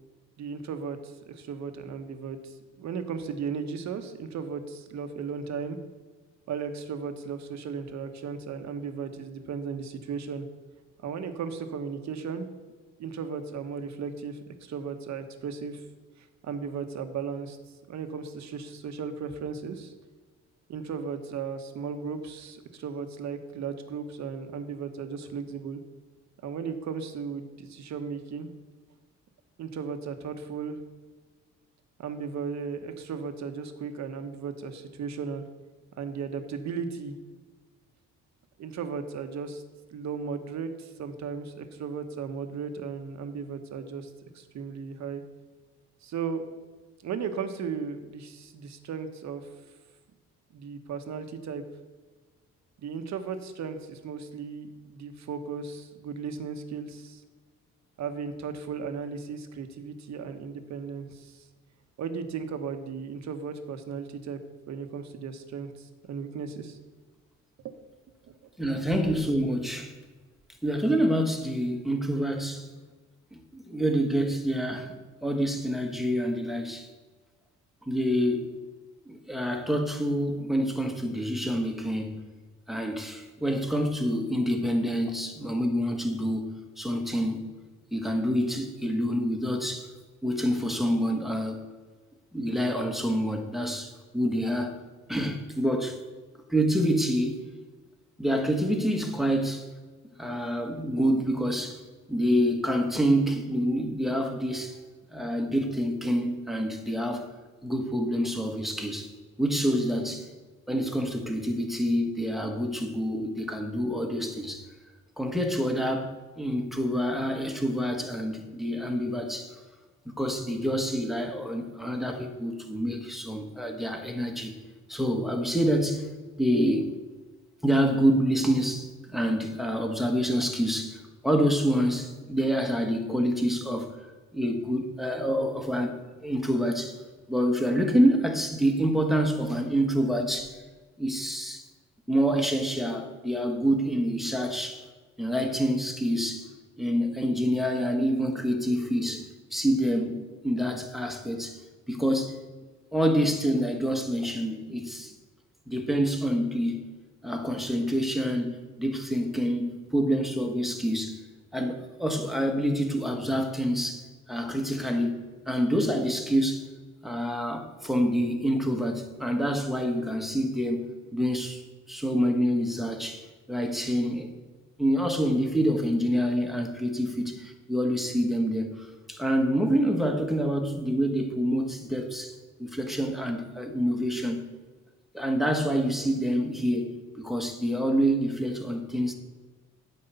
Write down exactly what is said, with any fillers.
the introverts, extroverts, and ambiverts. When it comes to the energy source, introverts love alone time, while extroverts love social interactions, and ambiverts it depends on the situation. And when it comes to communication, introverts are more reflective, extroverts are expressive, ambiverts are balanced. When it comes to sh- social preferences, introverts are small groups, extroverts like large groups, and ambiverts are just flexible. And when it comes to decision making, introverts are thoughtful, ambivert, extroverts are just quick, and ambiverts are situational. And the adaptability, introverts are just low moderate, sometimes extroverts are moderate, and ambiverts are just extremely high. So when it comes to this, the strengths of the personality type, the introvert strength is mostly deep focus, good listening skills, having thoughtful analysis, creativity, and independence. What do you think about the introvert personality type when it comes to their strengths and weaknesses? You know, thank you so much. We are talking about the introverts, where they get their all this energy and the likes. They are thoughtful when it comes to decision making, and when it comes to independence, or maybe want to do something, you can do it alone without waiting for someone, uh, rely on someone. That's who they are. But creativity, their creativity is quite uh, good because they can think, they have this uh, deep thinking, and they have good problem solving skills, which shows that when it comes to creativity, they are good to go, they can do all those things. Compared to other introvert, uh, extroverts and the ambiverts, because they just rely on other people to make some uh, their energy. So I would say that they they have good listening and uh, observation skills. All those ones, there are the qualities of a good uh, of an introvert. But if you are looking at the importance of an introvert, is more essential. They are good in research, in writing skills, in engineering, and even creative fields. See them in that aspect because all these things I just mentioned, it's depends on the uh, concentration, deep thinking, problem solving skills, and also our ability to observe things uh, critically. And those are the skills uh, from the introvert, and that's why you can see them doing s- so many research, writing, in, also in the field of engineering and creative field. You always see them there. And moving over, talking about the way they promote depth, reflection, and uh, innovation, and that's why you see them here because they always reflect on things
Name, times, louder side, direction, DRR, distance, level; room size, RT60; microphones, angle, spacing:
voice 1, 0.4-5.8 6.5-10.5 11.0-12.5 13.0-15.8 16.2-17.6 17.9-19.9 20.7-25.8 26.4-28.5 29.6-30.8 32.0-35.5 36.0-37.2 38.6-39.6 39.9-45.2 46.0-46.5 47.0-49.5 50.5-51.6 52.8-57.2 58.0-61.5 62.0-64.4 64.7-66.8 68.3-68.4, right 6 dB, 65° right, 7 dB, 1.1 m, -36 dB
voice 2, 68.6-69.9 70.6-72.7 73.3-76.9 77.9-78.5 79.1-82.2 82.7-87.5 87.9-89.9 90.2-91.6 92.3-94.8 95.1-96.0 96.5-97.4 98.2-99.7 100.1-101.8 102.1-104.8 105.1-107.3 107.6-109.1 109.4-110.3 110.7-114.6 115.2-119.5 120.2-124.6 124.9-126.1 126.4-126.9 127.6-134.0 134.3-137.0 137.3-140.6 141.0-141.6 142.1-144.8 145.2-146.5 146.8-151.6 151.9-152.4 152.9-155.2 155.7-156.9 157.2-161.2 161.5-165.2 165.5-166.7 167.0-174.3 174.8-184.5 185.1-189.1, equal, ahead, 3 dB, 1.4 m, -27 dB
9.7 x 4.8 x 6.9 m, 1.4 s
cardioid pair, 90°, 30 cm